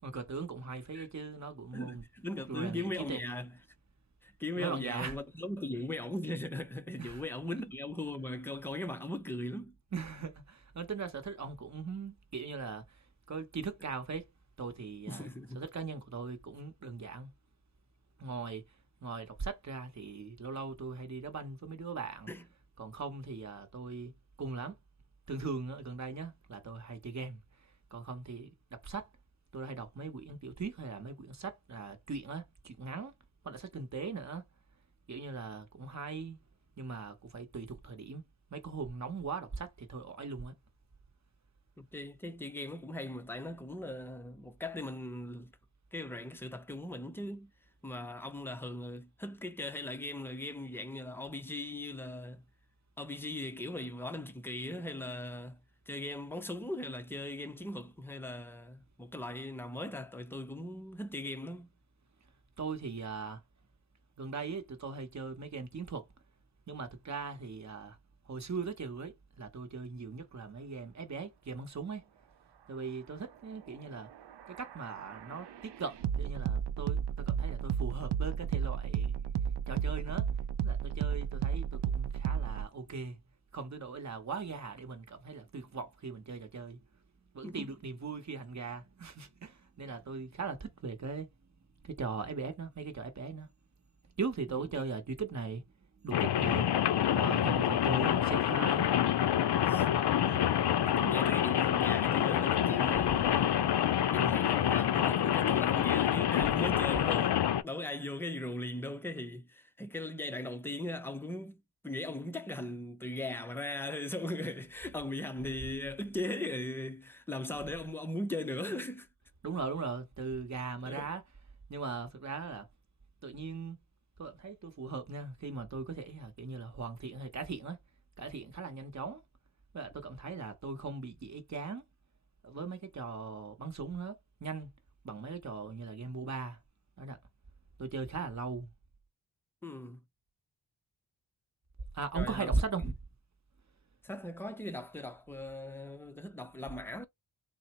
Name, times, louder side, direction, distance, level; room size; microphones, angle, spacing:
voice 1, 0.0-2.0 2.5-3.2 4.6-5.2 7.0-7.2 9.9-14.2 14.6-15.3 15.5-17.3 18.2-18.6 19.0-22.3 22.8-24.1 24.4-24.8 25.3-27.4 27.9-29.1 29.5-33.1 33.4-34.4 35.1-36.4 36.8-38.2 38.5-40.5 62.6-63.4 64.2-66.1 66.7-68.0 68.3-72.1 72.7-74.1 74.5-79.1 79.7-80.3 80.6-83.2 83.5-86.8 87.3-91.3 91.8-93.5 94.2-95.6 96.0-96.7 97.1-98.9 119.4-121.2 121.7-122.7 123.2-123.8 124.2-127.8 128.2-129.2 129.7-131.8 132.4-134.7 135.0-136.6 137.0-137.2 137.8-138.7 141.9-143.0, right 4 dB, 40° right, 0.9 m, -39 dB
voice 2, 1.7-3.5 4.2-9.8 15.1-15.6 22.3-22.4 41.8-45.5 45.9-47.5 47.8-52.4 53.0-55.6 55.9-61.7 87.4-87.7 94.8-94.9 99.7-99.9 100.2-103.8 104.1-119.1 120.9-121.1 139.6-140.0 142.1-142.6 144.0-147.0, left 1 dB, 5° left, 0.4 m, -39 dB
sound 1, 74.0-82.7, right 8 dB, 65° right, 0.5 m, -33 dB
Rain, 96.1-107.6, left 10 dB, 65° left, 0.5 m, -27 dB
3.9 x 2.0 x 4.3 m
wide cardioid pair, 110°, 44 cm